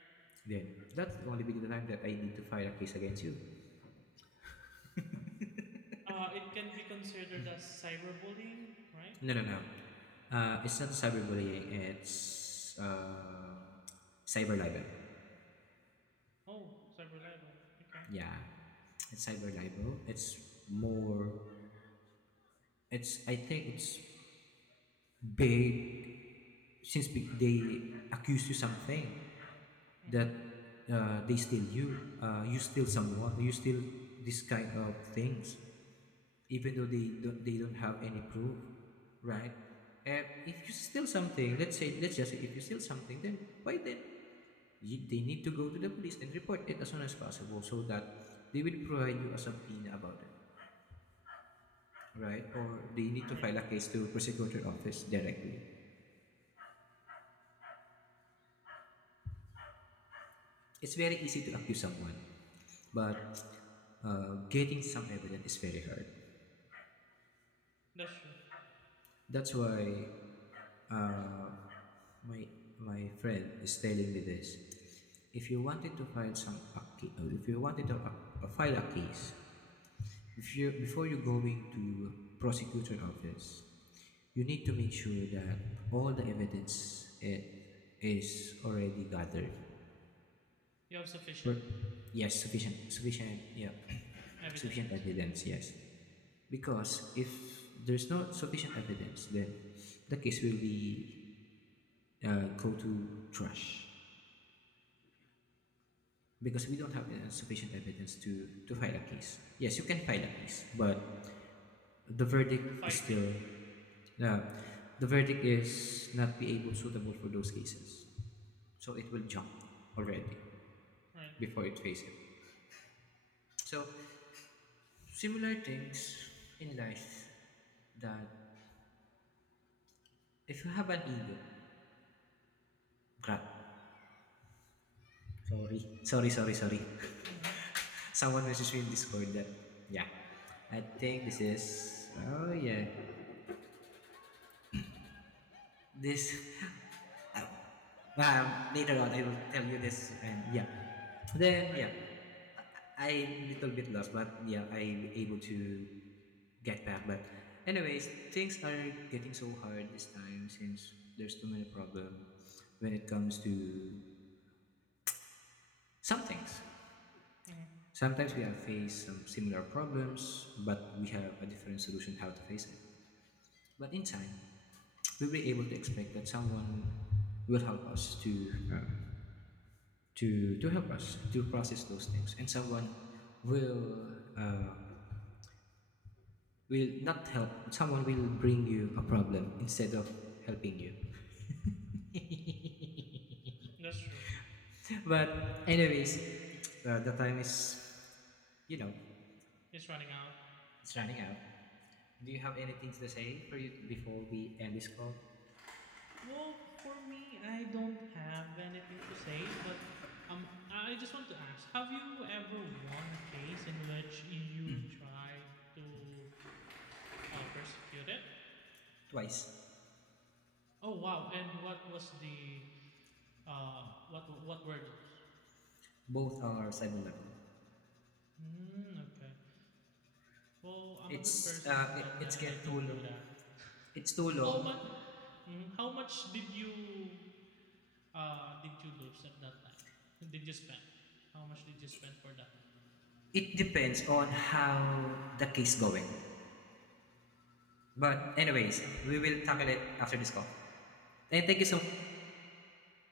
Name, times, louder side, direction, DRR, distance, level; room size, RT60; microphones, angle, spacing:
voice 1, 0.4-3.4 4.4-5.4 7.4-7.5 9.2-9.6 10.3-13.8 14.3-14.9 17.2-17.3 17.9-18.5 19.1-20.4 20.7-21.4 22.9-24.0 25.2-25.8 26.8-29.6 30.1-30.3 30.9-33.9 34.2-35.6 36.5-38.6 39.2-39.5 40.0-44.0 44.8-48.0 48.5-50.3 50.6-50.8 51.3-51.5 51.9-55.6 56.6-56.7 57.1-57.3 57.6-57.8 58.7-58.8 59.6-59.8 60.1-60.3 60.8-62.2 62.9-63.3 64.0-66.0 66.7-66.9 68.0-68.1 68.5-68.7 69.3-70.1 70.5-71.8 72.2-72.5 72.8-74.6 74.9-75.0 75.3-76.6 77.0-78.1 78.4-79.3 80.0-82.1 82.4-83.6 84.0-84.1 84.4-87.4 88.0-89.6 91.4-91.6 91.8-95.7 96.5-101.0 102.2-103.9 106.4-111.5 112.1-113.4 114.2-118.3 118.8-119.5 119.9-120.4 121.4-122.0 122.4-122.9 123.6-124.5 125.1-126.3 126.6-127.3 127.9-128.3 130.5-131.4 133.2-133.4 135.3-139.5 139.9-140.1 140.5-144.2 144.7-144.9 145.9-147.0 147.3-147.6 148.2-150.7 151.2-151.9 153.0-155.9 156.6-164.0 166.0-166.7 167.9-172.8 173.8-174.3 175.0-179.2 180.2-182.9 183.4-185.2 186.7-190.1 190.4-192.6 193.6-193.7 194.1-194.4 194.8-196.2 196.5-197.9 198.7-198.9 200.8-201.4 202.2-205.1 209.2-209.3 210.2-210.3 214.7-214.8 219.1-219.5 226.1-227.3 231.1-233.0 233.9-234.6 241.9-242.0 243.3-246.2 248.0-250.5 251.3-251.8, left 3 dB, 55° left, 6 dB, 0.7 m, -38 dB
voice 2, 6.1-9.1 16.5-17.6 17.9-18.1 30.0-30.3 53.3-53.5 67.9-68.4 90.9-91.5 94.4-94.8 110.2-110.3 112.8-113.2 121.1-121.4 137.2-137.5 151.7-151.8 167.5-167.7 193.8-194.2 199.7-200.3 206.2-209.8 210.1-216.5 217.3-218.2 220.8-223.1 223.5-225.2 228.4-229.6 230.6-233.2 233.6-234.0 234.4-237.3 238.1-239.5 240.2-240.8 241.3-242.5 248.1-248.3 248.8-249.3 249.6-249.7 251.7-251.8, right 2 dB, 40° right, 5 dB, 0.8 m, -47 dB
Cheering, 140.1-146.4 146.8-153.4 154.0-154.1, left 4 dB, 85° left, 0.8 m, -54 dB
Crumpling crinkling, 205.5-206.8 207.1-207.2 208.1-208.2 208.6-210.4 212.6-214.2 214.8-214.9 215.8-215.9 216.1-218.2, equal, 10° right, 3.4 m, -52 dB
24.0 x 11.5 x 4.4 m, 2.6 s
head